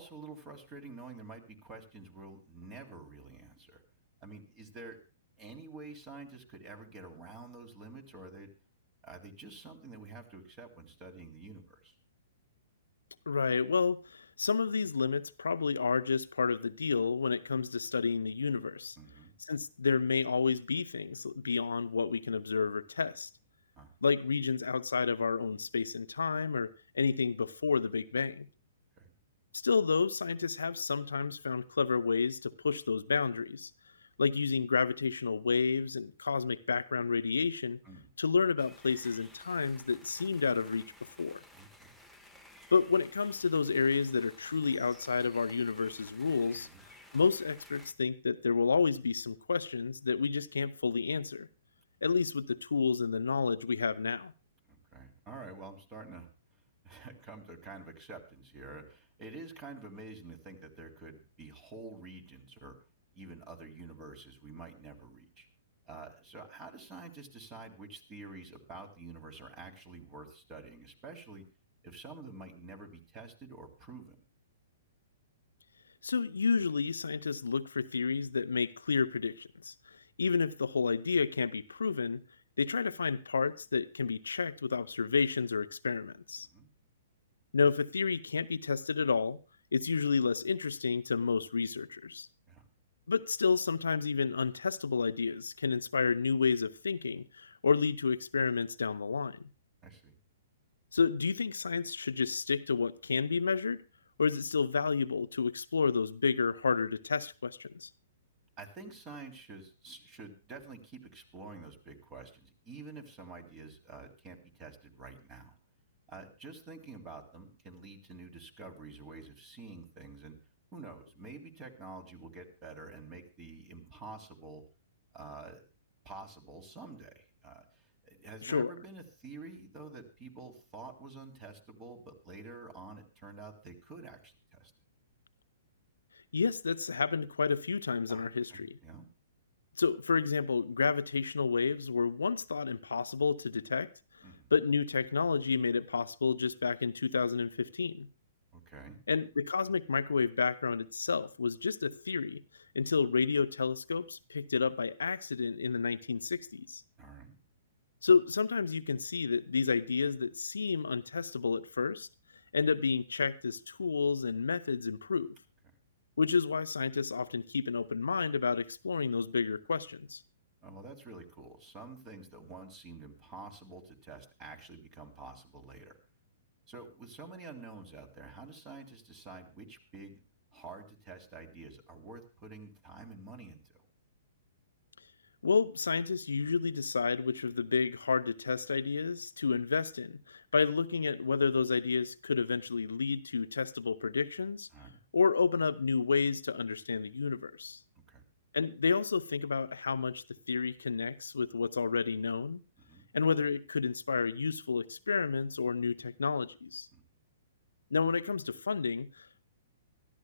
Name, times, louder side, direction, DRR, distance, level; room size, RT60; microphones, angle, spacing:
voice 1, 0.0-3.8 4.2-5.0 5.4-8.5 9.0-12.0 19.0-19.3 23.8-23.9 29.0-29.1 37.8-38.1 41.5-42.0 46.5-46.8 54.7-56.3 56.8-62.7 63.1-65.5 65.9-71.4 71.8-74.2 86.4-86.7 92.5-92.6 99.8-100.1 108.6-115.5 116.1-120.3 120.7-124.6 125.1-125.6 126.0-134.7 138.1-139.1 144.2-144.5 148.5-149.1 157.0-157.4 170.6-176.0 176.7-180.2 180.5-183.8 194.7-195.0 198.1-198.2 202.8-203.1 206.9-207.0, right 3 dB, 25° right, 6 dB, 2.9 m, -49 dB
voice 2, 13.3-19.0 19.5-23.3 24.0-26.7 26.9-28.5 29.5-33.7 34.2-37.8 38.2-40.8 41.2-41.4 42.7-46.7 47.1-51.5 52.0-54.3 76.0-82.2 82.6-86.5 87.5-89.4 89.7-92.3 93.1-99.4 100.9-103.8 104.2-107.9 128.4-128.7 136.3-138.8 139.8-143.9 144.5-148.1 149.1-152.4 152.7-156.8 158.0-162.1 162.5-165.4 166.2-170.2 185.4-194.7 195.1-197.8 198.5-202.6 203.1-206.9 207.9-209.4, left 5 dB, 75° left, 13 dB, 0.6 m, -30 dB
sound 1, 38.6-47.9, left 1 dB, ahead, 1.1 m, -57 dB
24.5 x 13.0 x 2.2 m, 0.32 s
figure-of-eight pair, 115°, 0 cm